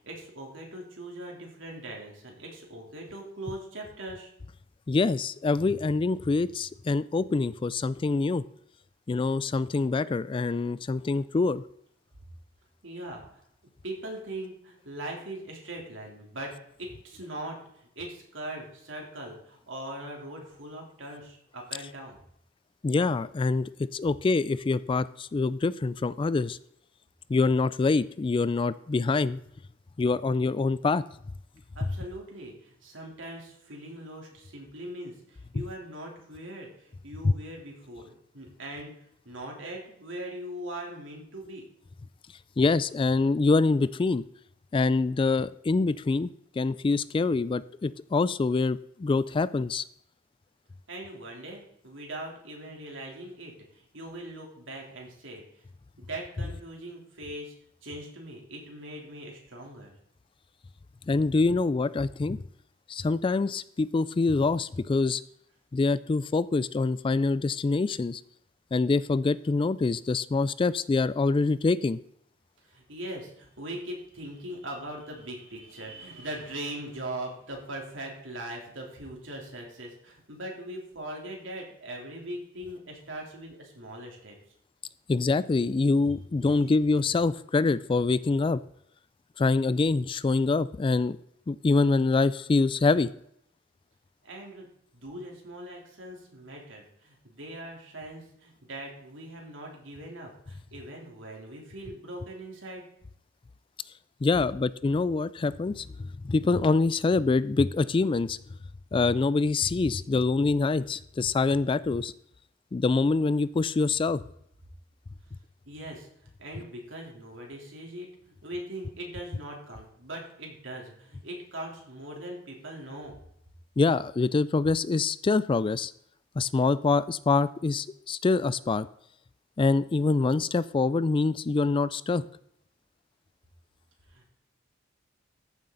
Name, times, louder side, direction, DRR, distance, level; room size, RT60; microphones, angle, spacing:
voice 1, 0.0-4.3 12.8-13.4 13.8-22.2 31.7-39.0 39.2-41.6 50.9-55.6 56.0-59.9 72.6-84.3 86.5-86.6 94.2-102.9 115.6-116.1 116.4-123.2 134.1-134.3, right 1 dB, 80° right, 0 dB, 3.4 m, -41 dB
voice 2, 4.9-8.4 9.1-11.6 22.8-26.6 27.3-29.4 30.0-31.0 31.8-31.9 35.5-35.6 37.2-37.3 42.6-44.2 44.7-49.8 61.1-62.4 62.9-65.2 65.7-68.2 68.7-72.0 85.1-88.6 89.4-91.2 91.5-93.1 104.2-108.4 108.9-112.1 112.7-114.2 123.8-125.9 126.4-128.9 129.6-132.3, left 3 dB, 25° left, 17 dB, 0.3 m, -25 dB
14.5 x 7.3 x 3.9 m, 0.71 s
head